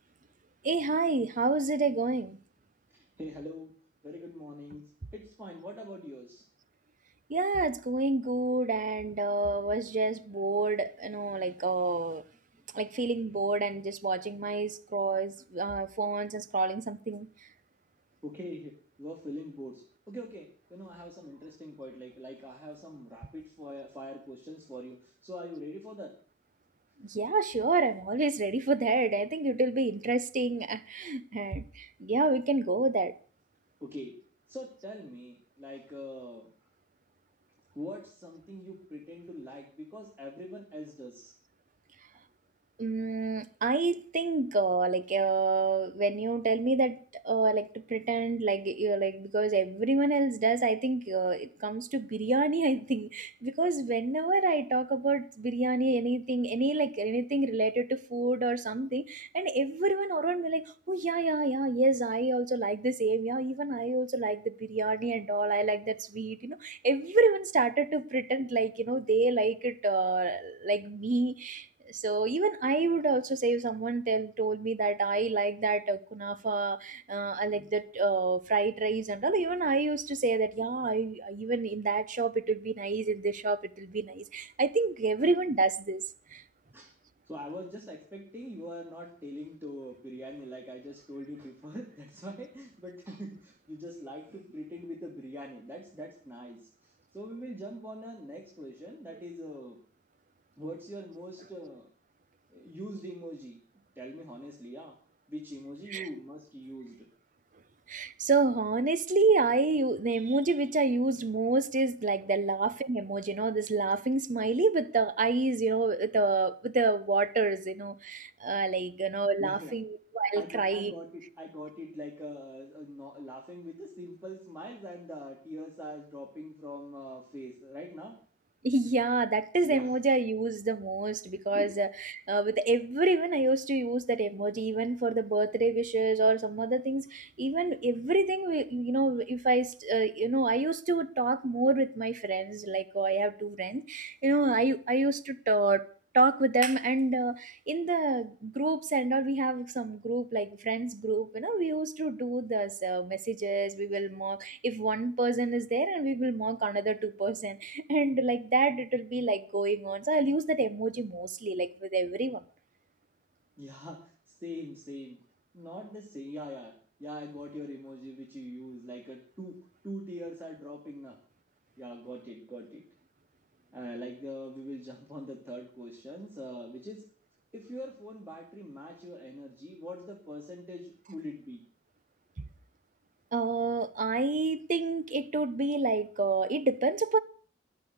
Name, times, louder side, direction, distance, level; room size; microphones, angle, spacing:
voice 1, 0.6-2.4 7.3-12.2 12.7-17.3 27.0-33.1 42.8-47.0 47.2-86.0 86.3-86.4 105.9-106.1 107.9-120.9 128.6-145.8 146.1-162.4 183.3-187.2, right 3 dB, 45° right, 0.8 m, -28 dB
voice 2, 3.2-3.7 4.0-6.4 12.9-13.0 18.2-18.7 19.0-26.1 33.8-34.1 34.5-36.5 37.7-41.3 77.5-77.7 86.7-86.9 87.3-99.8 100.6-101.9 102.5-103.6 104.0-104.9 105.3-107.1 119.4-119.7 120.4-128.1 129.6-129.9 131.5-131.7 148.6-148.7 163.6-164.1 164.4-165.2 165.5-166.7 167.0-169.5 169.8-171.2 171.8-172.8 173.7-177.0 177.5-181.6, equal, 10° right, 2.5 m, -43 dB
20.0 x 7.0 x 7.9 m
head